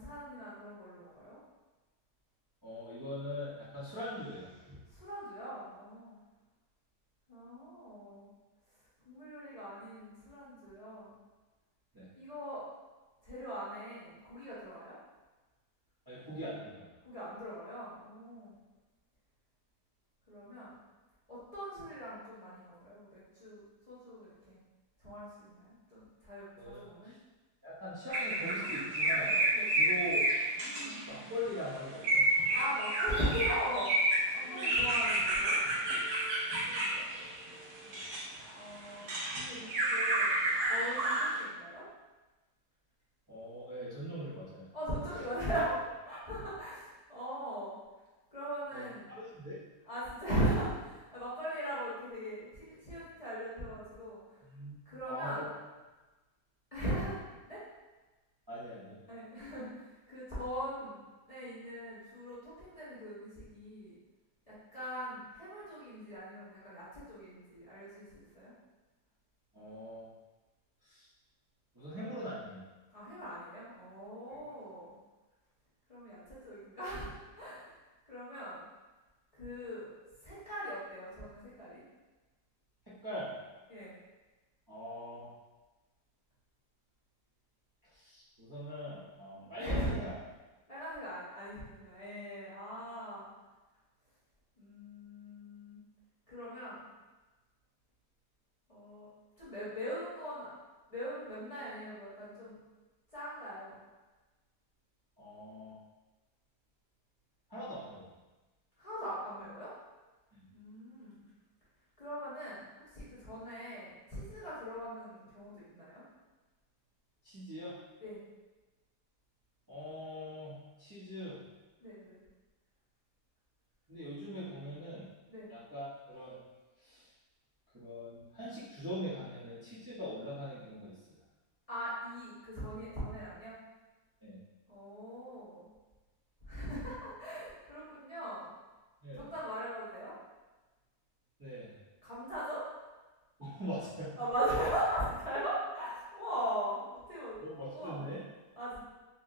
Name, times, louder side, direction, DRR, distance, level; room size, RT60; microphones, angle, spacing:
voice 1, 0.0-1.4 4.9-6.2 7.3-8.3 9.0-11.2 12.2-12.6 13.2-14.9 17.0-18.6 20.3-20.8 21.3-23.6 23.9-24.6 25.0-27.1 29.5-29.7 30.8-30.9 32.5-33.9 34.3-35.6 36.7-37.1 38.5-41.8 44.7-47.7 48.3-49.1 49.9-54.2 54.8-55.4 56.7-57.2 57.5-57.6 59.1-61.0 61.3-63.9 64.5-68.5 72.9-74.9 75.9-77.1 77.4-77.7 78.1-78.6 79.3-79.9 80.2-81.8 83.7-83.9 89.6-89.9 90.7-93.3 94.6-95.8 96.3-96.8 98.7-99.1 99.4-100.5 100.9-102.6 103.1-103.8 108.8-109.7 110.5-111.2 112.0-112.6 112.9-116.0 118.0-118.2 121.8-122.2 125.3-125.5 131.7-133.6 134.7-135.7 136.5-138.5 139.2-140.1 142.0-142.6 144.2-147.4 147.7-148.0 148.6-148.8, equal, 25° left, -11 dB, 0.9 m, -40 dB
voice 2, 2.6-4.8 11.9-12.1 16.1-16.9 26.6-27.2 27.6-29.4 29.7-30.2 31.1-32.3 37.8-38.0 39.5-39.6 43.3-44.7 45.1-45.2 48.7-49.6 54.4-54.8 55.1-55.5 58.5-59.0 69.5-70.1 70.8-71.1 71.7-72.6 74.3-74.4 82.9-83.3 84.7-85.3 87.8-90.1 105.2-105.8 107.5-108.1 110.3-110.4 117.2-117.8 119.7-121.4 123.9-125.1 125.5-126.3 126.8-127.1 127.7-130.9 134.2-134.4 139.0-139.2 141.4-141.7 143.4-144.2 147.4-148.2, equal, 25° right, -13 dB, 0.5 m, -42 dB
sound 1, 28.1-31.3 32.0-38.2 38.7-41.4, right 1 dB, 70° right, 1.4 m, -30 dB
4.4 x 2.0 x 2.6 m, 1.2 s
omnidirectional pair, 1.8 m